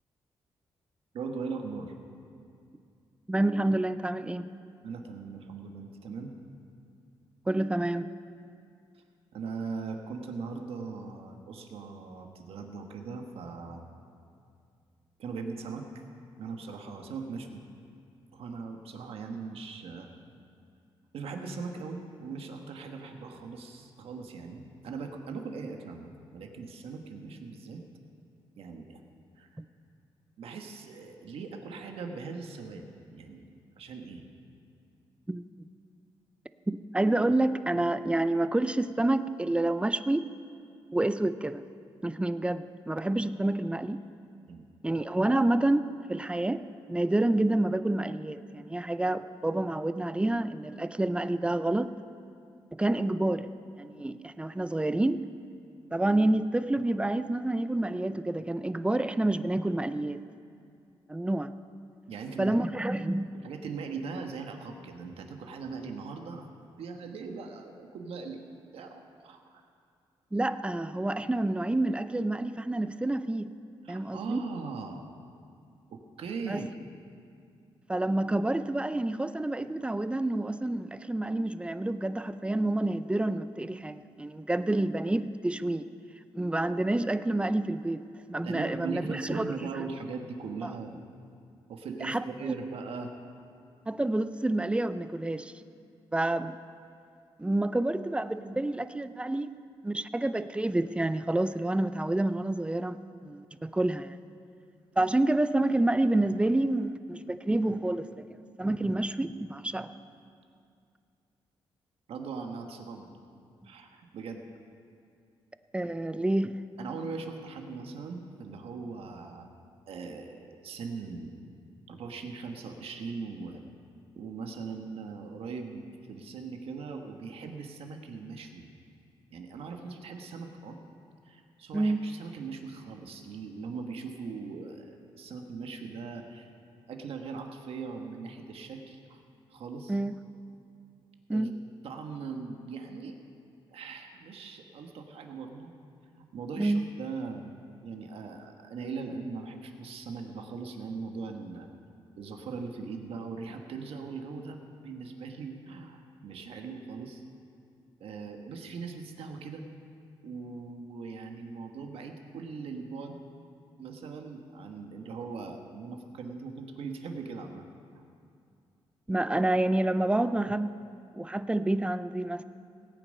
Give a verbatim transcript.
برضه ايه الاخبار؟ تمام، الحمد لله. انت عامل ايه؟ انا تمام الحمد لله، انت تمام؟ كله تمام. انا كنت النهارده الاسره بتتغدى وكده، فكانوا جايبين سمك. انا بصراحه سمك مشوي، وانا بصراحه يعني مش مش بحب السمك قوي، ومش اكتر حاجه بحبها خالص خالص. يعني انا باكل انا باكل اي اكل عامه، ولكن السمك المشوي بالذات يعني بحس ليه اكل حاجه بهذا السواد؟ يعني عشان ايه؟ عايزه اقول لك انا يعني ما اكلش السمك الا لو مشوي واسود كده. يعني بجد ما بحبش السمك المقلي. يعني هو انا عامه في الحياه نادرا جدا ما باكل مقليات. يعني هي حاجه بابا معودنا عليها ان الاكل المقلي ده غلط، وكان اجبار. يعني احنا واحنا صغيرين طبعا يعني الطفل بيبقى عايز مثلا ياكل مقليات وكده، كان اجبار احنا مش بناكل مقليات، ممنوع. يعني انت فلما بالنسبه لك كبرت الحاجات المقلي ده زي العقاب كده، انت هتاكل حاجه مقلي النهارده؟ يا ليه بقى كل مقلي بتاع؟ لا، هو احنا ممنوعين من الاكل المقلي فاحنا نفسنا فيه. فاهم قصدي؟ اه، بس اوكي. فلما كبرت بقى يعني خلاص انا بقيت متعوده انه اصلا الاكل المقلي مش بنعمله بجد. حرفيا ماما نادرا ما بتقلي حاجه، يعني بجد البانيه بتشويه. ما عندناش اكل مقلي في البيت، ما, بن... ما ليك في بناكلش السخن بطاطس. بقى والحاجات دي آه. كلها، وفي الاير حتى فراير بقى. حتى البطاطس المقليه ما بناكلهاش. فما كبرت بقى بالنسبه لي الاكل المقلي مش حاجه بكريفت، يعني خلاص اللي هو انا متعوده من وانا صغيره مش باكلها يعني. فعشان كده السمك المقلي بالنسبة لي م- مش بكرهه خالص، لكن السمك المشوي بعشقه. رضوى انا اتصدمت بجد. آه ليه؟ انا عمري ما شفت حد مثلا اللي هو آه سن اربعة وعشرين خمسة وعشرين و... ومثلا قريب في السن كده وبيحب السمك المشوي. يعني انا عارف ناس بتحب السمك، اه، بس هو ما مم. بيحبش السمك المشوي خالص. ليه؟ اللي هم بيشوفوا آه، السمك المشوي ده أكلة غير عاطفية من ناحية الشكل خالص. مم. مم. الطعم يعني مش ألطف حاجة برضه. موضوع الشوك مم. ده يعني آه، أنا إلى الآن ما بحبش خالص السمك ده خالص، لأن موضوع ال- الزفارة اللي في الإيد بقى والريحة بتلزق والجو ده بالنسبة لي مش حلو خالص. آه، بس في ناس بتستهوى كده، ويعني الموضوع بعيد كل البعد مثلا عن اللي هو ان انا افكر ان انت ممكن تكوني بتحبي كده عامه. ما انا يعني لما بقعد مع حد وحتى البيت عندي مثلا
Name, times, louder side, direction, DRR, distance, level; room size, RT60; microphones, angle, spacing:
voice 1, 1.1-1.9 4.8-6.3 8.9-9.0 9.3-13.8 15.2-16.0 16.4-17.6 18.3-20.1 21.1-27.8 28.6-29.0 29.4-29.5 30.4-33.4 33.8-34.2 44.5-44.7 62.1-62.5 63.4-66.5 66.8-68.4 68.7-69.6 73.8-75.1 75.9-76.7 88.4-91.0 91.7-93.1 112.1-113.1 113.6-114.4 116.8-119.5 119.9-121.3 121.9-123.6 124.2-128.6 129.3-130.8 131.2-136.5 136.9-139.2 139.5-140.0 141.3-141.5 141.8-143.1 143.7-145.7 146.2-151.7 152.1-157.2 158.0-159.7 160.2-163.3 163.8-167.6 167.9-168.0, right 4 dB, 75° right, 4 dB, 1.3 m, -40 dB
voice 2, 3.3-4.4 7.5-8.1 35.3-35.4 36.7-40.2 40.9-41.6 42.0-44.0 44.8-46.6 46.9-51.9 52.7-53.5 53.8-55.2 55.9-60.2 61.1-61.5 62.4-63.3 70.3-73.5 73.9-74.4 76.5-76.6 77.9-85.8 86.3-88.0 88.3-89.5 90.6-90.7 92.0-92.5 93.9-95.5 96.1-96.6 97.4-99.5 99.8-103.0 103.2-104.2 105.0-108.2 108.6-109.9 115.7-116.6 131.7-132.0 139.9-140.1 141.3-141.5 146.6-146.9 169.1-170.8 171.1-172.4, right 1 dB, 10° right, 13 dB, 0.5 m, -28 dB
18.5 x 8.8 x 5.4 m, 2.4 s
cardioid pair, 80°, 10 cm